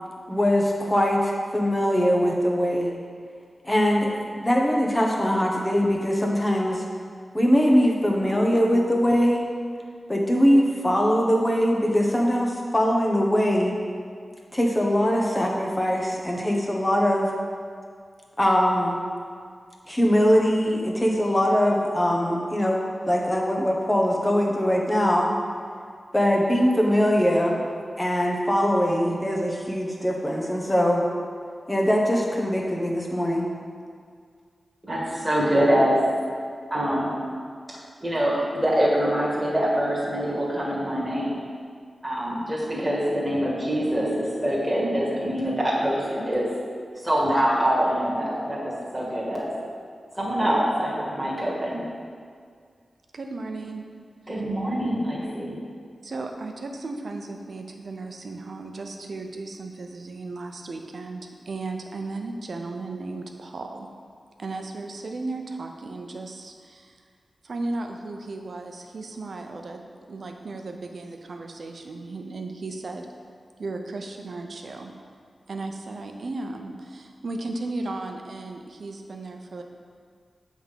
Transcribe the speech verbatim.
was quite familiar with the way. And that really touched my heart today, because sometimes we may be familiar with the way, but do we follow the way? Because sometimes following the way takes a lot of sacrifice and takes a lot of um, humility. It takes a lot of, um, you know, like, like what, what Paul is going through right now. But being familiar and following, there's a huge difference. And so, you know, that just convicted me this morning. That's so good, as, um, you know, that it reminds me of that verse, many will come in my name. Um, just because the name of Jesus is spoken doesn't mean that that person is sold out all in. That, that was so good, as. Someone else, I have the mic open. Good morning. Good morning, Lexi. So I took some friends with me to the nursing home just to do some visiting last weekend, and I met a gentleman named Paul. And as we were sitting there talking, just finding out who he was, he smiled at, like, near the beginning of the conversation, he, and he said, "You're a Christian, aren't you?" And I said, "I am." And we continued on, and he's been there for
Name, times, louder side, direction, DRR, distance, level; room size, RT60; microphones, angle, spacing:
voice 1, 0.3-2.9 3.6-6.8 7.3-9.5 10.1-13.8 14.5-17.3 18.4-19.0 19.9-25.3 26.1-27.5 28.0-31.1 31.7-33.5, equal, 15° left, -1 dB, 1.1 m, -22 dB
voice 2, 34.8-36.0 36.7-37.2 37.7-41.4 42.0-46.5 47.0-49.5 50.2-51.8 54.3-55.6, equal, 10° right, -6 dB, 1.8 m, -24 dB
voice 3, 53.1-53.9 54.3-54.4 56.0-63.9 64.4-67.0 67.4-69.8 70.1-73.1 73.6-74.9 75.5-79.6, right 2 dB, 65° right, 4 dB, 0.7 m, -35 dB
7.8 x 3.6 x 5.7 m, 2.1 s
wide cardioid pair, 90°, 0 cm